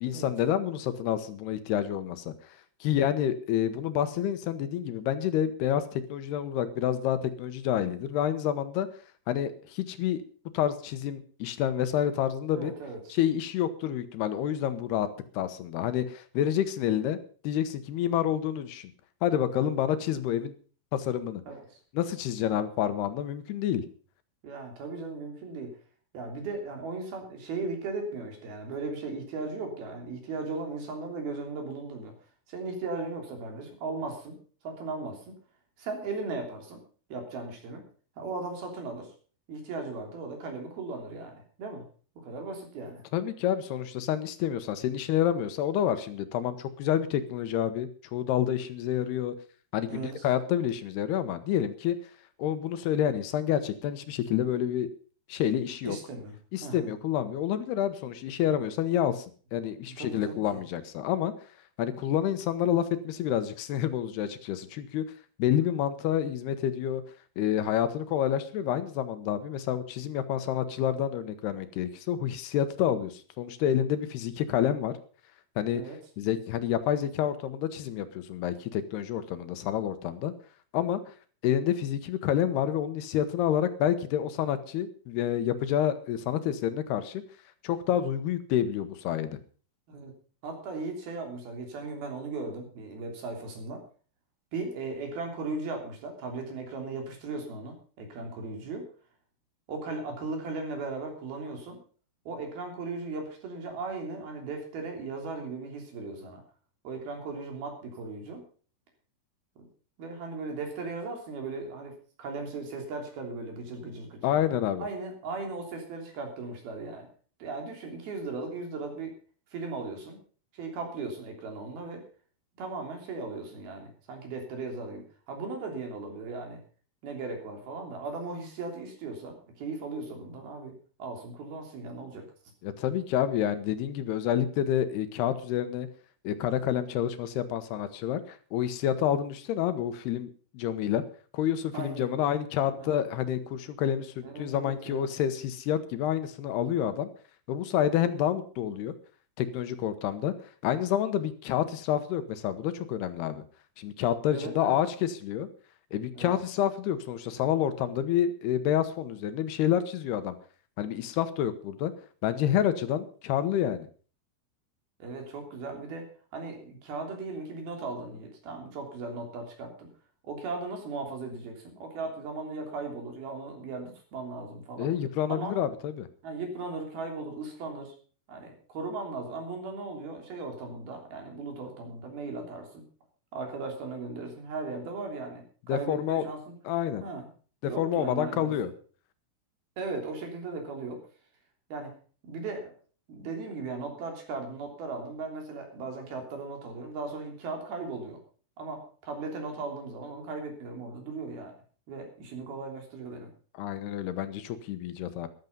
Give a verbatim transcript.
Bir insan neden bunu satın alsın buna ihtiyacı olmasa? Ki yani e, bunu bahseden insan dediğin gibi bence de biraz teknolojiden uzak, biraz daha teknoloji cahilidir ve aynı zamanda hani hiçbir bu tarz çizim, işlem vesaire tarzında bir Evet, evet. şey işi yoktur büyük ihtimalle. O yüzden bu rahatlıkta aslında. Hani vereceksin eline, diyeceksin ki mimar olduğunu düşün. Hadi bakalım bana çiz bu evin tasarımını. Evet. Nasıl çizeceksin abi parmağınla? Mümkün değil. Yani tabii canım, mümkün değil. Ya bir de yani o insan şeye dikkat etmiyor işte, yani böyle bir şey ihtiyacı yok yani. İhtiyacı olan insanları da göz önünde bulundurmuyor. Senin ihtiyacın yoksa kardeşim almazsın, satın almazsın. Sen elinle yaparsın yapacağın işlemi. Ha, o adam satın alır. İhtiyacı vardır, o da kalemi kullanır yani. Değil mi? Bu kadar basit yani. Tabii ki abi sonuçta sen istemiyorsan, senin işine yaramıyorsa o da var şimdi. Tamam çok güzel bir teknoloji abi. Çoğu dalda işimize yarıyor. Hani gündelik Evet. hayatta bile işimize yarıyor ama diyelim ki o bunu söyleyen insan gerçekten hiçbir şekilde böyle bir şeyle işi yok. İstemiyor. Aha. İstemiyor, kullanmıyor. Olabilir abi sonuçta işe yaramıyorsa niye alsın? Yani hiçbir Tabii şekilde canım. kullanmayacaksa. Ama hani kullanan insanlara laf etmesi birazcık sinir bozucu açıkçası. Çünkü belli bir mantığa hizmet ediyor. E, hayatını kolaylaştırıyor ve aynı zamanda abi mesela bu çizim yapan sanatçılardan örnek vermek gerekirse o hissiyatı da alıyorsun. Sonuçta elinde bir fiziki kalem var. Hani Evet. zek hani yapay zeka ortamında çizim yapıyorsun belki teknoloji ortamında, sanal ortamda. Ama elinde fiziki bir kalem var ve onun hissiyatını alarak belki de o sanatçı e, yapacağı e, sanat eserine karşı çok daha duygu yükleyebiliyor bu sayede. Evet. Hatta Yiğit şey yapmışlar. Geçen gün ben onu gördüm bir web sayfasında. Bir e, ekran koruyucu yapmışlar. Tabletin ekranına yapıştırıyorsun onu. Ekran koruyucuyu. O kal- akıllı kalemle beraber kullanıyorsun. O ekran koruyucu yapıştırınca aynı hani deftere yazar gibi bir his veriyor sana. O ekran koruyucu mat bir koruyucu. Ve hani böyle deftere yazarsın ya, böyle hani kalemsi sesler çıkar böyle gıcır gıcır gıcır. Aynen abi. Aynı aynı o sesleri çıkarttırmışlar yani. Yani düşün, iki yüz liralık yüz liralık bir film alıyorsun. Şeyi kaplıyorsun ekranı onunla ve tamamen şey alıyorsun yani. Sanki deftere yazar gibi. Ha, buna da diyen olabilir yani. Ne gerek var falan da. Adam o hissiyatı istiyorsa, keyif alıyorsa bundan, abi alsın kullansın ya, ne olacak? Ya tabii ki abi yani dediğin gibi özellikle de e, kağıt üzerine e, kara kalem çalışması yapan sanatçılar o hissiyatı aldığını düşünsene abi o film camıyla. Koyuyorsun film Aynen. camına aynı kağıtta hani kurşun kalemi sürttüğün Evet, evet zamanki o ya. ses hissiyat gibi aynısını alıyor adam. Ve bu sayede hem daha mutlu oluyor teknolojik ortamda. Aynı zamanda bir kağıt israfı da yok mesela bu da çok önemli abi. Şimdi kağıtlar içinde Evet, evet. ağaç kesiliyor. E bir kağıt Evet. israfı da yok sonuçta sanal ortamda bir e, beyaz fon üzerine bir şeyler çiziyor adam. Hani bir israf da yok burada. Bence her açıdan karlı yani. Evet, çok güzel. Bir de hani kağıda diyelim ki bir not aldın Yiğit. Tamam mı? Çok güzel notlar çıkarttın. O kağıdı nasıl muhafaza edeceksin? O kağıt zamanla ya kaybolur ya onu bir yerde tutman lazım E, falan. yıpranabilir Ama abi tabii. ha, yıpranır, kaybolur, ıslanır. Hani koruman lazım. Ama bunda ne oluyor? Şey ortamında, yani bulut ortamında mail atarsın. Arkadaşlarına gönderirsin. Her yerde var yani. Deforme Kaybetme ol- şansın aynen. ha, yok Deforme yani olmadan kalıyor. maalesef. Evet, o şekilde de kalıyor. Yani bir de dediğim gibi yani notlar çıkardım, notlar aldım. Ben mesela bazen kağıtlara not alıyorum. Daha sonra kağıt kayboluyor. Ama tablete not aldığım zaman onu kaybetmiyorum. Orada duruyor yani. Ve işimi kolaylaştırıyor benim. Aynen öyle. Bence çok iyi bir icat abi.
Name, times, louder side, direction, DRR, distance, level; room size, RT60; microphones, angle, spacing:
voice 1, 0.0-2.3 2.8-8.9 9.3-10.2 10.5-12.7 13.1-15.1 15.3-17.2 17.4-18.9 19.2-20.5 20.9-21.4 21.9-23.9 43.1-49.3 49.7-52.0 52.4-54.9 55.3-56.0 56.5-59.3 59.5-61.3 61.8-65.0 65.4-67.0 67.4-74.9 75.6-75.8 76.2-80.3 80.7-81.0 81.4-87.2 87.6-89.4 114.2-114.9 132.6-135.9 136.2-141.0 141.3-147.1 147.5-148.9 149.4-150.3 150.6-153.4 153.8-155.5 155.9-160.4 160.8-161.9 162.2-163.9 174.8-176.1 185.7-186.2 186.7-187.1 187.8-188.7 203.6-205.3, left 10 dB, 80° left, 11 dB, 3.2 m, -28 dB
voice 2, 12.5-13.1 19.6-19.7 21.5-21.8 22.5-22.6 24.4-25.8 26.1-32.1 32.5-34.4 34.6-35.4 35.8-36.8 37.1-37.9 38.2-39.1 39.5-41.9 42.2-43.0 49.9-50.2 55.8-56.4 56.6-56.9 60.0-60.6 75.7-76.0 89.9-90.1 90.4-93.8 94.5-98.9 99.7-101.8 102.3-106.4 106.9-108.4 109.6-109.7 110.0-114.3 114.8-117.1 117.4-119.2 119.5-120.2 120.5-122.0 122.6-126.6 127.0-132.3 141.7-142.1 142.8-143.0 144.2-145.1 154.3-154.8 156.1-156.4 165.0-169.9 170.2-174.9 175.3-175.6 176.2-177.9 178.3-182.9 183.3-186.5 187.0-187.3 187.7-188.5 189.8-191.0 191.7-191.9 192.2-192.7 193.1-198.2 198.6-201.5 201.9-203.3, right 3 dB, 70° right, 3 dB, 5.2 m, -37 dB
13.5 x 12.0 x 5.4 m, 0.40 s
omnidirectional pair, 4.6 m